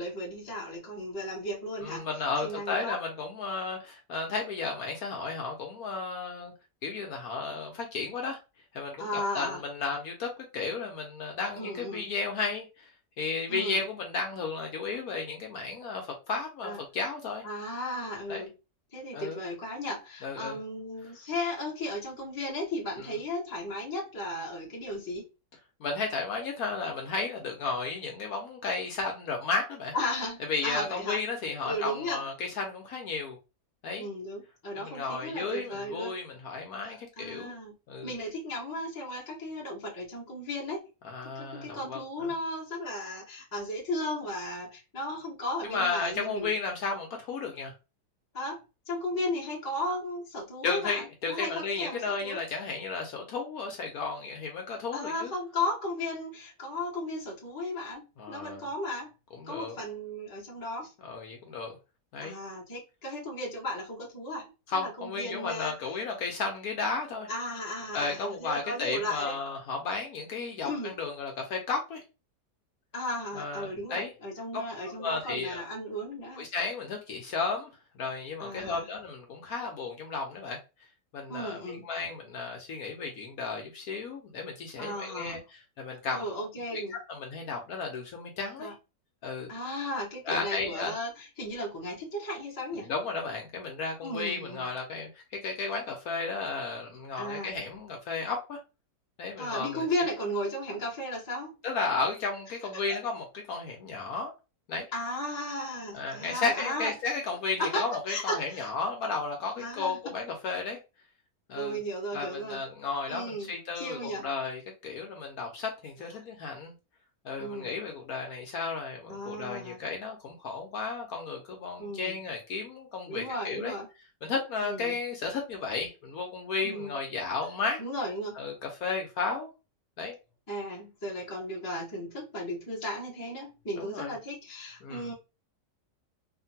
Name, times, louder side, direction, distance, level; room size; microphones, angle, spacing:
voice 1, 0.0-2.1 2.4-3.0 9.0-9.6 11.6-12.1 13.5-13.8 16.6-16.8 17.4-18.5 18.9-25.3 29.9-31.2 31.6-32.3 34.0-36.1 36.8-37.7 38.0-40.9 41.3-46.5 48.3-52.4 54.9-59.1 59.5-60.9 62.2-66.0 67.3-69.4 70.6-70.9 72.9-76.5 78.4-78.9 81.3-81.9 84.8-85.4 86.1-86.9 88.6-88.7 89.5-92.9 94.0-94.7 97.2-97.5 99.4-101.6 102.6-102.7 104.9-106.9 107.6-108.7 109.6-110.0 111.5-112.6 113.1-114.3 117.4-117.7 119.1-119.8 121.8-122.2 123.1-123.9 124.6-125.0 126.6-127.0 127.8-128.3 130.5-135.1, left 1 dB, 15° left, 0.7 m, -35 dB
voice 2, 1.8-6.5 6.8-8.4 8.7-12.9 13.2-17.4 18.3-18.4 19.1-19.4 20.2-20.6 21.0-21.1 25.8-29.9 30.5-33.4 33.8-34.1 34.8-37.5 37.9-38.1 41.0-42.3 45.6-47.7 50.6-55.3 58.2-58.7 59.4-59.8 61.1-61.7 62.1-62.4 64.7-67.3 67.9-72.0 73.3-74.1 74.5-75.6 76.4-77.7 77.9-80.6 81.1-86.4 86.7-88.7 89.2-89.5 90.3-90.9 92.8-98.6 99.2-99.8 101.6-104.3 104.7-104.9 105.9-110.8 111.5-111.8 112.1-116.7 117.2-123.7 124.2-127.8 128.4-129.5 130.0-130.1 133.8-134.1 134.8-135.1, left 4 dB, 65° left, 1.0 m, -34 dB
2.8 x 2.5 x 2.7 m
omnidirectional pair, 1.8 m